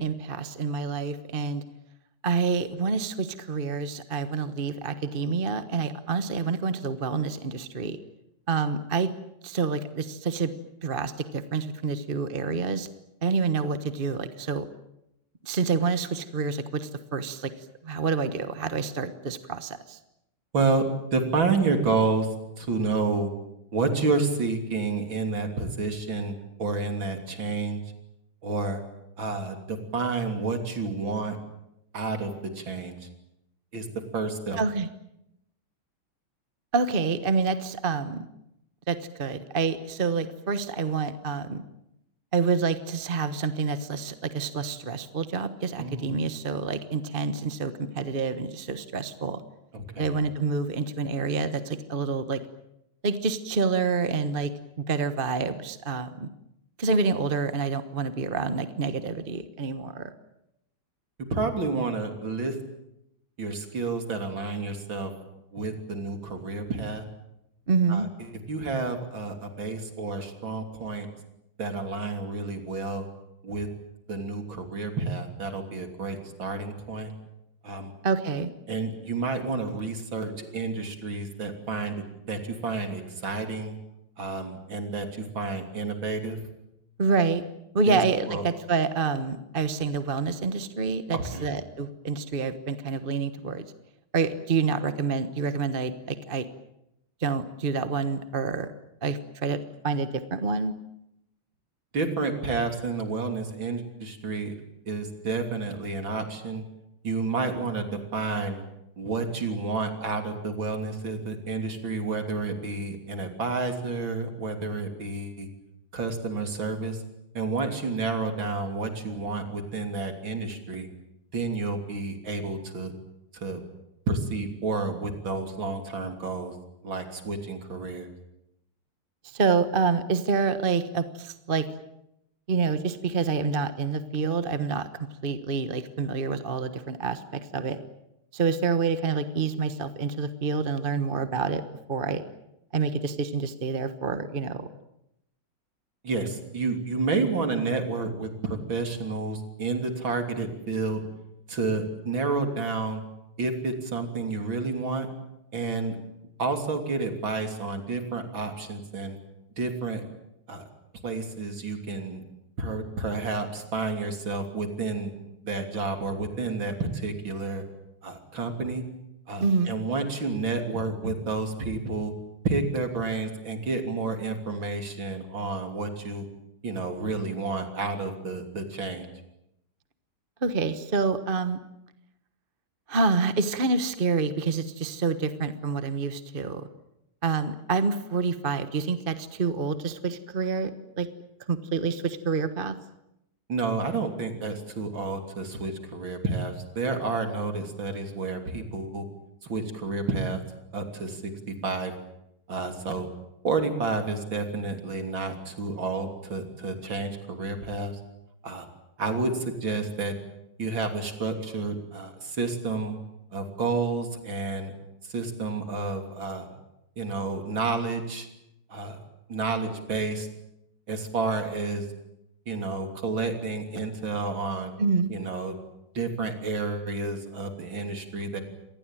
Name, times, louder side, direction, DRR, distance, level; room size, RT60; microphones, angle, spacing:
voice 1, 0.0-1.6 2.2-8.0 8.5-9.1 9.4-10.5 10.8-12.9 13.2-14.6 15.4-17.5 17.8-20.0 34.6-34.9 36.7-38.3 38.9-41.6 42.3-49.4 50.0-52.4 53.0-54.5 54.8-56.3 56.8-60.1 67.7-68.1 78.0-78.5 87.0-87.4 87.7-93.6 94.1-96.5 97.2-98.7 99.0-100.7 129.2-131.7 132.5-137.8 138.3-141.6 141.9-142.2 142.7-144.7 169.4-169.7 180.4-181.6 182.9-186.7 187.2-191.1 191.5-192.7 224.8-225.1, right 4 dB, 30° right, 11 dB, 1.2 m, -27 dB
voice 2, 21.1-22.3 22.6-23.3 23.7-27.8 28.4-28.8 29.2-31.4 31.9-33.1 33.7-33.9 34.1-34.6 45.8-46.1 49.7-50.1 61.3-62.6 63.4-65.1 65.5-67.1 67.9-71.1 71.6-73.1 73.4-73.7 74.1-77.1 77.6-77.9 78.7-83.7 84.2-86.4 87.9-88.0 88.3-88.4 91.1-91.5 101.9-104.6 104.9-106.6 107.0-108.6 109.0-115.5 115.9-117.0 117.3-120.9 121.3-122.9 123.3-123.6 124.1-126.5 126.8-128.1 146.0-151.0 151.5-153.0 153.4-155.1 155.5-156.0 156.4-159.2 159.6-160.0 160.5-160.6 161.0-162.2 162.6-167.6 168.0-168.8 169.3-172.1 172.4-176.3 176.6-179.1 193.5-199.0 199.5-200.4 200.7-201.3 201.6-201.9 202.5-203.1 203.4-208.0 208.4-208.7 209.0-210.1 210.6-213.0 213.3-214.7 215.0-216.6 217.0-218.3 218.7-219.0 219.3-220.3 220.9-221.9 222.5-224.7 225.1-225.6 226.0-228.4, right 3 dB, 65° right, 6 dB, 3.9 m, -30 dB
26.5 x 20.0 x 9.1 m, 0.83 s
omnidirectional pair, 2.3 m